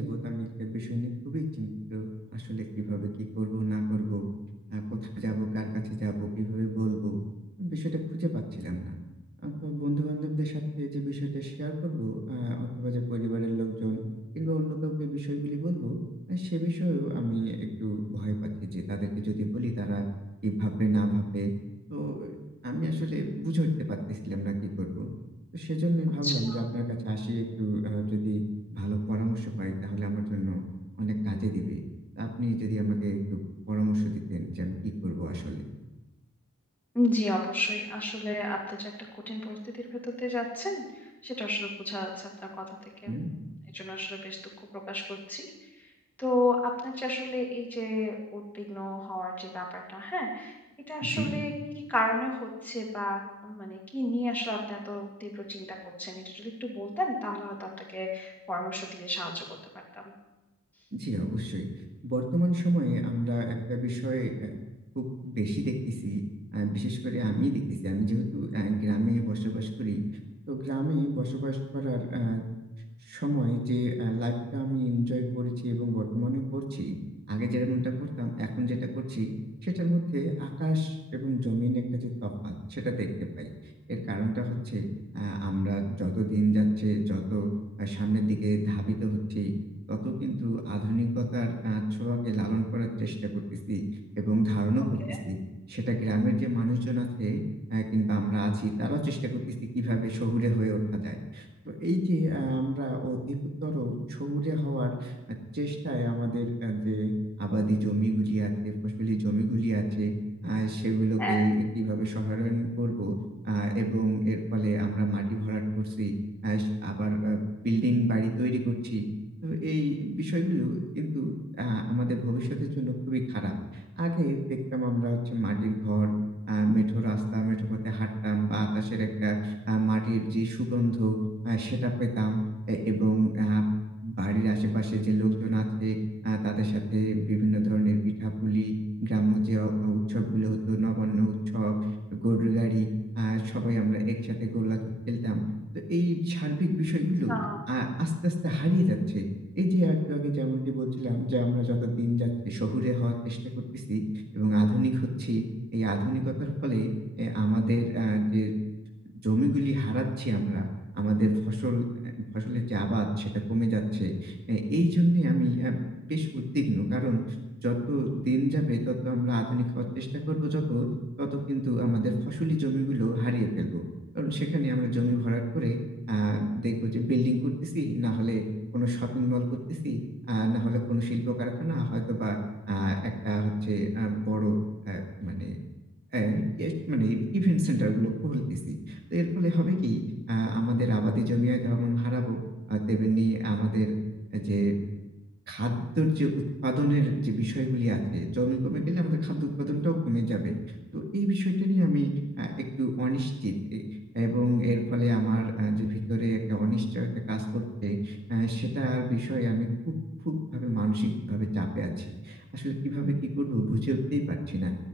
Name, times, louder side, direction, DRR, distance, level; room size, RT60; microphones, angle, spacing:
voice 1, 0.0-4.3 4.7-7.2 7.6-8.9 9.4-14.0 14.3-16.0 16.3-20.1 20.4-21.5 21.9-22.3 22.6-25.1 25.5-28.4 28.7-30.6 31.0-31.8 32.2-33.4 33.7-35.6 43.1-43.3 51.1-51.3 60.9-61.7 62.0-64.6 65.0-66.2 66.5-70.0 70.5-72.4 73.1-77.0 77.3-79.3 79.6-83.1 83.4-83.5 83.9-84.9 85.1-87.5 87.8-89.5 89.9-93.8 94.2-95.4 95.7-97.4 97.7-99.4 99.7-103.4 103.6-107.1 107.4-110.1 110.4-113.2 113.4-116.1 116.4-119.1 119.4-126.2 126.5-131.2 131.4-132.4 132.7-133.6 134.0-136.0 136.2-138.7 139.0-141.8 142.1-142.9 143.2-144.8 145.1-145.4 145.9-147.4 147.7-149.3 149.6-154.0 154.3-155.4 155.7-156.9 157.2-158.5 159.2-160.7 160.9-161.9 162.3-165.8 166.0-167.2 167.6-170.9 171.2-173.8 174.1-175.8 176.1-178.4 178.7-180.0 180.3-182.4 182.7-184.6 184.9-185.5 186.1-190.0 190.3-192.4 192.7-194.0 194.3-194.8 195.5-200.6 200.9-202.1 202.4-203.8 204.1-209.9 210.2-214.7, right 1 dB, 45° right, 2 dB, 1.8 m, -28 dB
voice 2, 26.2-26.6 36.9-38.9 39.3-42.3 42.6-42.8 43.0-43.2 43.7-44.4 44.7-45.5 45.8-45.9 46.2-50.6 50.9-59.4 59.9-60.1 95.0-95.2 111.2-111.4 147.3-147.6, left 1 dB, 10° left, -1 dB, 2.6 m, -32 dB
12.5 x 8.7 x 10.0 m, 1.0 s
head